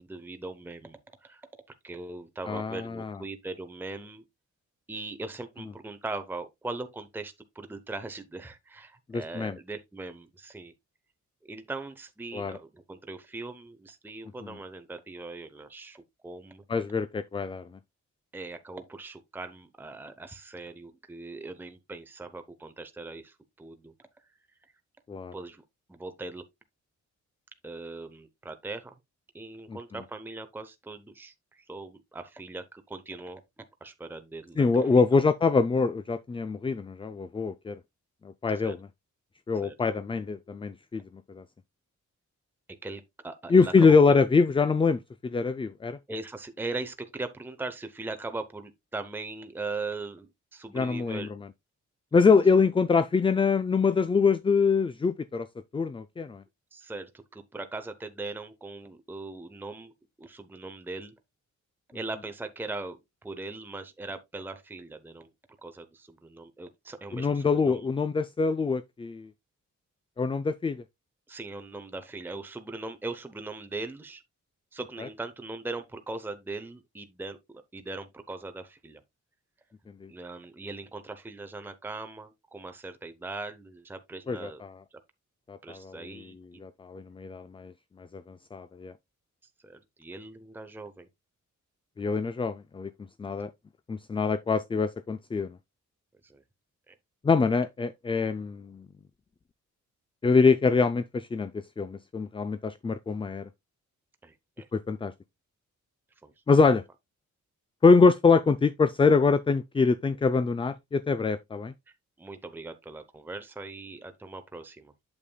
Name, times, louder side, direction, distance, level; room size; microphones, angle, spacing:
voice 1, 0.0-1.5 1.8-4.3 4.9-10.7 11.5-16.6 18.3-24.3 25.3-25.6 25.9-26.5 27.6-28.9 29.3-35.2 38.6-38.7 39.6-39.8 42.8-44.1 46.1-51.4 56.7-59.9 60.2-61.2 61.9-65.3 65.6-67.9 71.3-74.2 74.7-77.4 77.7-79.0 80.1-84.6 84.9-85.0 85.6-86.6 89.6-91.1 96.2-96.4 96.9-97.0 104.2-104.7 106.2-106.3 112.2-114.9, right 3 dB, 5° right, 0.7 m, -40 dB
voice 2, 2.5-3.2 9.1-9.6 12.3-12.6 16.7-17.6 25.1-25.3 29.7-29.8 34.6-37.8 38.4-38.9 39.5-41.0 41.3-41.4 43.5-46.0 50.7-51.3 52.1-55.5 55.7-56.4 67.1-69.3 70.2-70.8 75.0-75.1 80.0-80.1 84.3-84.7 85.5-86.3 86.6-87.7 88.1-88.9 92.0-92.9 93.2-93.5 93.9-95.6 97.2-98.9 100.2-103.5 104.7-105.1 106.5-106.8 107.8-111.7, left 4 dB, 20° left, 0.3 m, -24 dB
8.3 x 7.1 x 2.2 m
wide cardioid pair, 105°, 31 cm